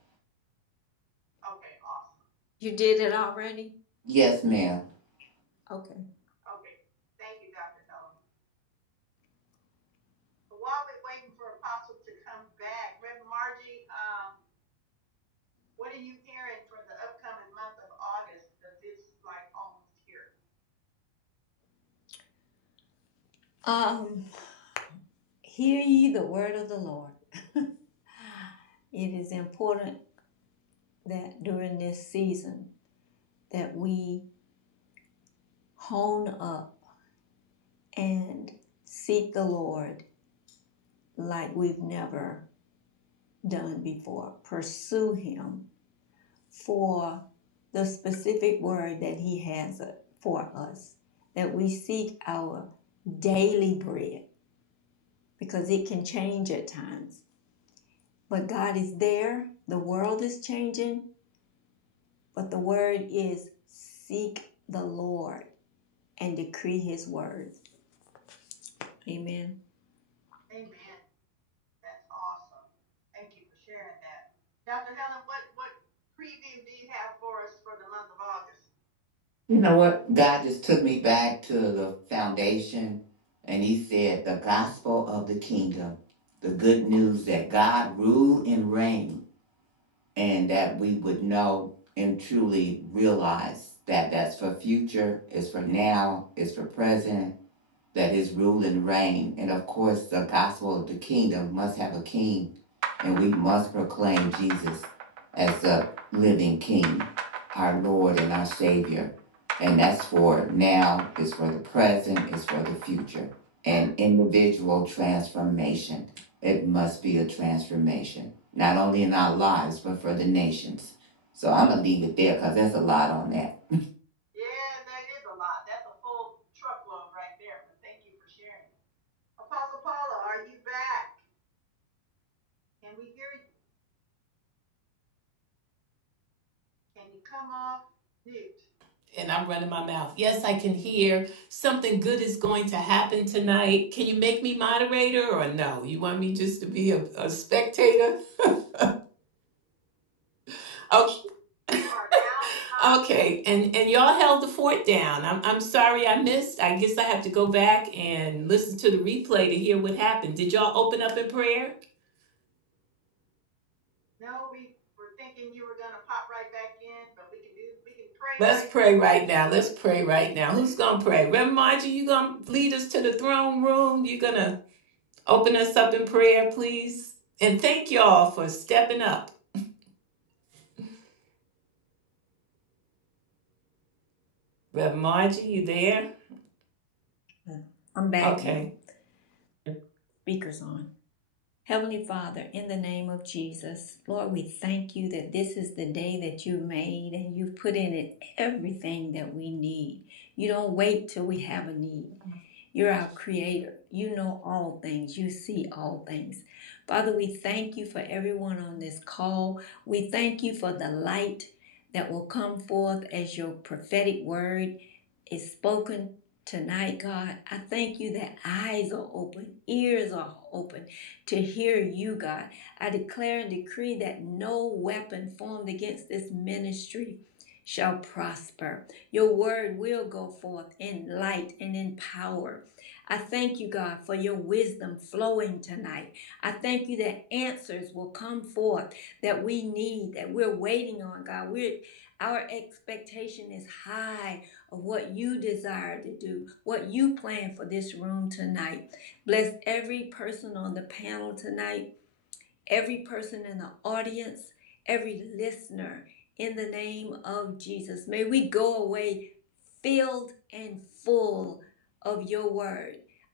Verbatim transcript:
Okay, awesome. You did it already? Yes, ma'am. Okay. Okay. Thank you, Doctor Ellen. While we're waiting for Apostle to come back, Reverend Margie, um, what are you hearing for the upcoming month of August? Because it's like almost here. Um, hear ye the word of the Lord. It is important that during this season that we hone up and seek the Lord like we've never done before. Pursue him for the specific word that he has for us, that we seek our daily bread, because it can change at times. But God is there. The world is changing. But the word is seek the Lord and decree his word. Amen. Amen. That's awesome. Thank you for sharing that. Doctor Helen, what, what preview do you have for us for the month of August? You know what? God just took me back to the foundation, and he said the gospel of the kingdom, the good news that God rule and reign, and that we would know and truly realize that that's for future, it's for now, it's for present, that his rule and reign. And of course, the gospel of the kingdom must have a king, and we must proclaim Jesus as the living king, our Lord and our Savior. And that's for now, it's for the present, it's for the future. And individual transformation. It must be a transformation, not only in our lives, but for the nations. So I'm going to leave it there because there's a lot on that. Yeah, that is a lot. That's a full truckload right there. But thank you for sharing. Apostle Paula, are you back? Can we hear you? Can you come off mute? And I'm running my mouth. Yes, I can hear. Something good is going to happen tonight. Can you make me moderator or no? You want me just to be a, a spectator? Okay. Okay, and and y'all held the fort down. I'm I'm sorry I missed. I guess I have to go back and listen to the replay to hear what happened. Did y'all open up in prayer? No, we were thinking you were gonna pop right back in, but we can do we can pray. Let's right pray right now. Let's pray right now. Who's gonna pray? Reverend Margie, you gonna lead us to the throne room? You gonna open us up in prayer, please? And thank y'all for stepping up. Reverend Margie, you there? I'm back. Okay. The speaker's on. Heavenly Father, in the name of Jesus, Lord, we thank you that this is the day that you made and you've put in it everything that we need. You don't wait till we have a need. You're our creator. You know all things. You see all things. Father, we thank you for everyone on this call. We thank you for the light that will come forth as your prophetic word is spoken tonight, God. I thank you that eyes are open, ears are open to hear you, God. I declare and decree that no weapon formed against this ministry shall prosper. Your word will go forth in light and in power. I thank you, God, for your wisdom flowing tonight. I thank you that answers will come forth that we need, that we're waiting on, God. We're, our expectation is high of what you desire to do, what you plan for this room tonight. Bless every person on the panel tonight, every person in the audience, every listener, in the name of Jesus. May we go away filled and full of your word.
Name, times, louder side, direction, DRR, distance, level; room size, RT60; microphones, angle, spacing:
voice 1, 1.4-2.0 6.5-6.7 7.2-8.1 10.5-11.8 12.2-14.3 15.8-18.4 18.6-18.9 19.2-19.7 20.1-20.2 70.5-71.0 71.8-72.6 73.1-73.3 73.6-74.2 74.7-75.7 76.2-78.4 111.1-111.2 113.7-113.9 124.3-125.8 126.0-126.3 126.5-127.6 127.8-127.9 128.3-128.6 129.5-131.0 132.8-133.4 137.0-137.8 138.3-138.4 151.7-153.2 164.2-164.7 165.0-167.7 168.0-169.0, right 3 dB, 55° right, -3 dB, 4.0 m, -38 dB
voice 2, 2.6-3.7 5.7-6.1 23.6-25.0 25.4-27.7 28.1-28.6 28.9-30.0 31.1-32.7 33.5-34.2 35.8-36.6 38.0-38.5 38.9-40.0 41.2-42.4 43.4-45.6 46.5-47.2 47.7-49.9 50.2-50.8 51.4-52.7 53.1-54.2 55.4-57.1 58.3-61.1 62.4-63.4 63.8-64.3 64.7-65.4 66.2-67.5 68.3-68.4 69.1-69.5 187.5-187.6 188.0-188.6 190.3-190.9 191.7-193.8 194.1-202.1 202.4-211.4 211.6-214.9 215.3-216.1 216.5-227.1 227.5-251.8 252.7-254.3 254.9-256.0 256.4-259.3 259.8-260.8 261.0-261.6 262.0-263.0, left 8 dB, 70° left, 7 dB, 1.8 m, -30 dB
voice 3, 4.0-4.8 79.5-83.0 83.5-85.9 86.4-89.2 90.2-91.7 92.0-93.5 93.9-97.3 97.9-102.5 103.0-104.8 105.4-105.8 106.1-107.0 107.5-109.1 109.6-113.3 113.6-116.0 116.4-118.3 118.6-120.9 121.4-123.8, right 2 dB, 30° right, -4 dB, 3.2 m, -25 dB
sound 1, 102.8-109.2 109.5-113.3, right 8 dB, 70° right, 2.2 m, -34 dB
voice 4, 139.1-148.9 150.5-151.2 151.7-161.7 168.4-174.5 175.3-176.9 177.4-179.2 180.8-180.9 184.7-186.1 188.2-188.6 202.3-202.4, right 5 dB, 85° right, 5 dB, 3.1 m, -23 dB
7.9 x 7.0 x 3.1 m, 0.38 s
omnidirectional pair, 4.4 m